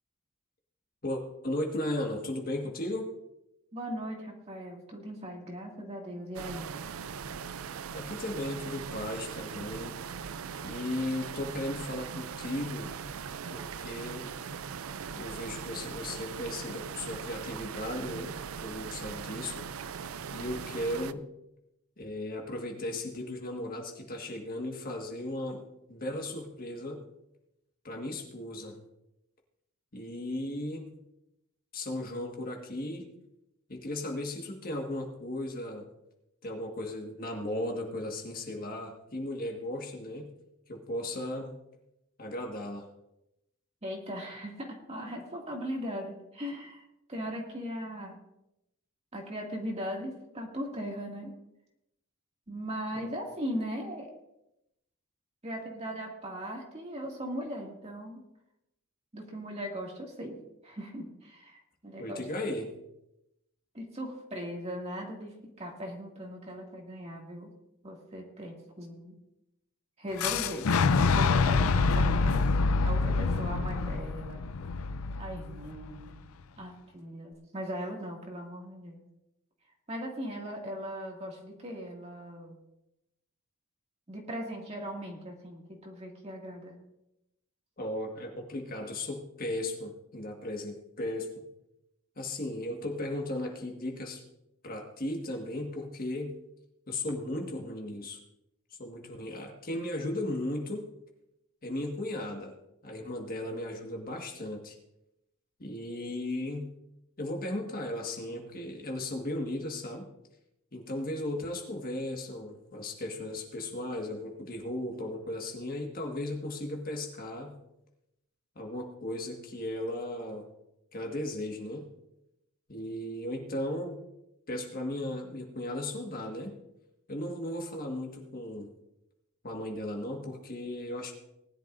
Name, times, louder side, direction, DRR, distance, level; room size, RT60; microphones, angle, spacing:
voice 1, 1.0-3.1 7.9-10.0 10.6-12.9 13.5-14.3 15.2-19.7 20.3-21.2 22.0-25.6 25.9-27.0 27.8-28.8 29.9-30.9 31.7-33.1 33.7-35.8 36.4-40.3 40.7-41.5 42.2-42.9 52.9-53.1 62.0-62.7 87.8-91.4 92.2-94.2 94.6-96.4 96.9-98.2 98.8-100.9 101.6-102.6 102.8-104.8 105.6-106.7 107.2-110.1 110.7-117.6 118.5-120.4 120.9-121.9 122.7-124.0 124.5-126.5 127.1-128.7 129.4-131.1, left 1 dB, 40° left, 2 dB, 1.7 m, -36 dB
voice 2, 3.7-6.7 43.8-48.2 49.1-51.3 52.5-54.1 55.4-58.2 59.1-60.4 60.6-62.4 63.7-67.5 67.8-69.2 70.0-70.7 71.0-72.5 72.8-74.4 75.2-76.2 76.6-79.1 79.9-82.6 84.1-86.8, equal, 30° right, 0 dB, 2.3 m, -39 dB
sound 1, 6.4-21.1, right 6 dB, 75° right, 0.5 m, -40 dB
Fire / Explosion, 70.2-76.1, left 4 dB, 75° left, 0.5 m, -26 dB
19.5 x 11.0 x 2.6 m, 0.85 s
head